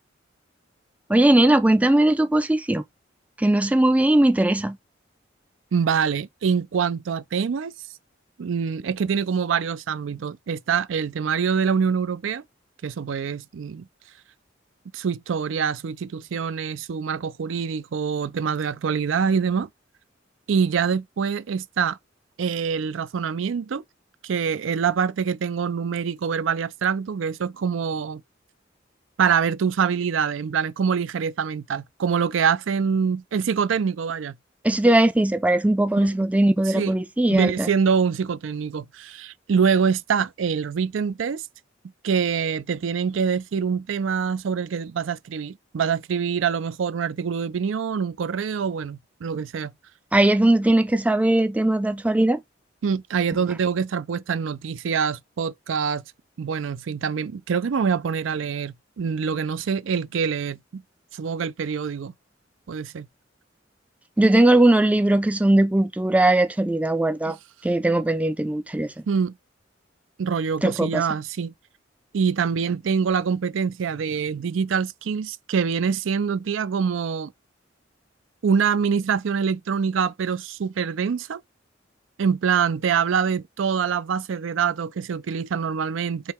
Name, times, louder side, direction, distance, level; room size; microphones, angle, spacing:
voice 1, 1.1-2.8 3.4-4.8 34.6-37.7 50.1-52.4 64.2-67.4 67.6-68.9 70.6-71.1, right 1 dB, 5° right, 0.4 m, -19 dB
voice 2, 5.7-7.7 8.4-12.4 12.8-13.8 14.9-19.7 20.5-22.0 22.4-23.8 24.2-28.2 29.2-34.4 36.0-36.3 36.8-36.9 37.3-41.4 42.0-49.7 52.8-56.0 56.4-60.8 61.1-62.1 62.7-63.1 69.1-69.3 70.2-71.5 72.1-77.3 78.4-81.4 82.2-86.3, right 6 dB, 85° right, 0.4 m, -25 dB
3.6 x 3.1 x 4.3 m
head